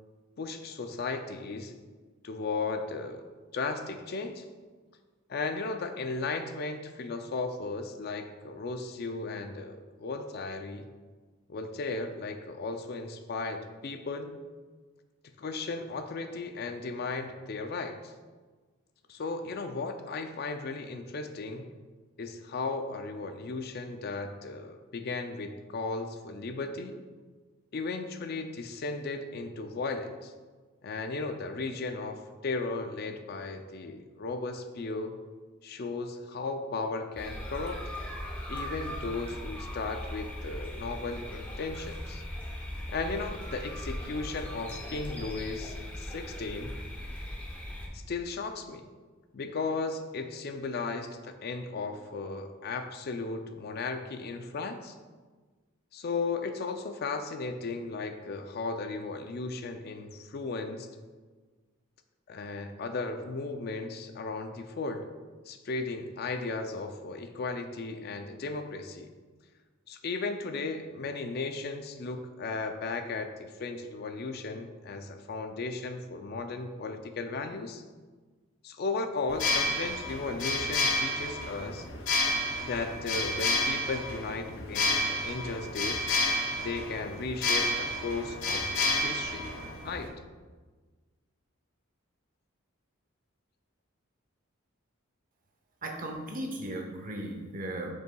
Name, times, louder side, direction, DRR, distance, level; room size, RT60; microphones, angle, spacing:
voice 1, 0.4-1.7 2.2-3.2 3.5-4.5 5.3-10.9 11.5-14.3 15.4-18.1 19.1-21.7 22.2-27.0 27.7-30.3 30.8-35.2 35.6-37.8 38.5-42.2 42.9-46.7 47.9-48.9 49.3-55.0 55.9-60.9 62.3-65.1 65.5-69.1 69.9-77.8 78.6-81.9 82.6-86.1 86.6-89.5 89.8-90.1, left 3 dB, 50° left, 7 dB, 0.4 m, -35 dB
sound 1, 37.2-47.9, equal, 10° left, 0.8 m, -39 dB
sound 2, 79.3-90.1, left 2 dB, 90° left, 1.0 m, -30 dB
voice 2, 95.8-97.9, right 1 dB, 40° right, 2 dB, 0.8 m, -36 dB
7.6 x 5.4 x 2.3 m, 1.4 s
head